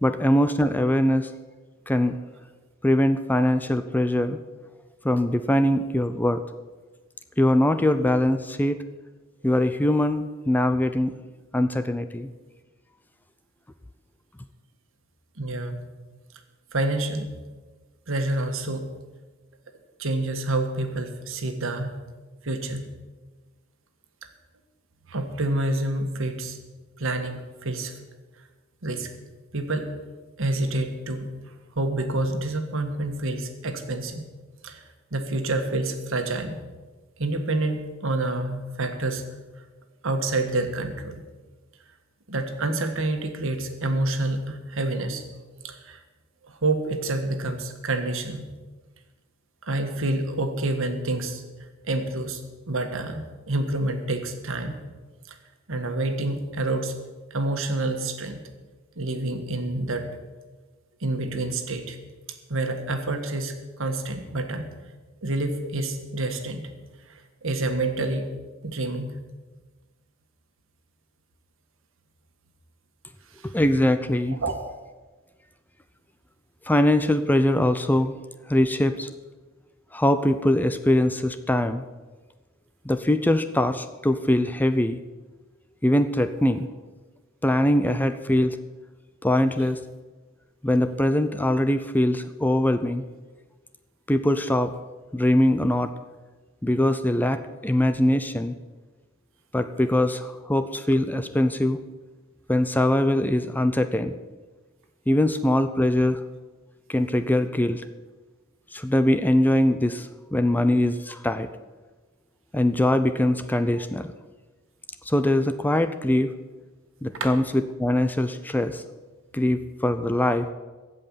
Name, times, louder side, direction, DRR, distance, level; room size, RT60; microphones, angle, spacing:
voice 1, 0.0-1.3 1.9-2.2 2.8-4.4 5.0-6.4 7.4-8.8 9.4-11.1 11.5-12.3 73.4-74.4 76.7-78.1 78.5-79.1 79.9-81.8 82.9-85.0 85.8-86.7 87.4-88.6 89.2-89.8 90.6-93.0 94.1-94.7 95.1-95.9 96.6-98.5 99.5-101.8 102.5-104.1 105.1-106.2 106.9-107.8 108.7-111.5 112.5-114.1 115.1-116.3 117.0-118.8 119.3-120.5, left 1 dB, 10° left, 10 dB, 0.5 m, -22 dB
voice 2, 15.4-15.8 16.7-17.3 18.1-18.9 20.0-22.0 22.4-22.9 25.1-26.6 27.0-27.9 28.8-29.1 29.5-29.9 30.4-31.3 31.7-34.2 34.6-34.8 35.1-36.6 37.2-39.2 40.0-41.2 42.3-45.2 45.6-46.0 46.4-48.5 49.6-51.4 51.8-52.4 52.7-54.8 55.3-55.4 55.7-56.9 57.3-58.4 59.0-60.1 61.0-62.0 62.5-64.7 65.2-66.6 67.1-68.3 68.6-69.2 73.4-73.5 74.4-74.5 117.1-117.3, right 2 dB, 65° right, 6 dB, 1.6 m, -28 dB
15.5 x 5.5 x 9.4 m, 1.3 s
head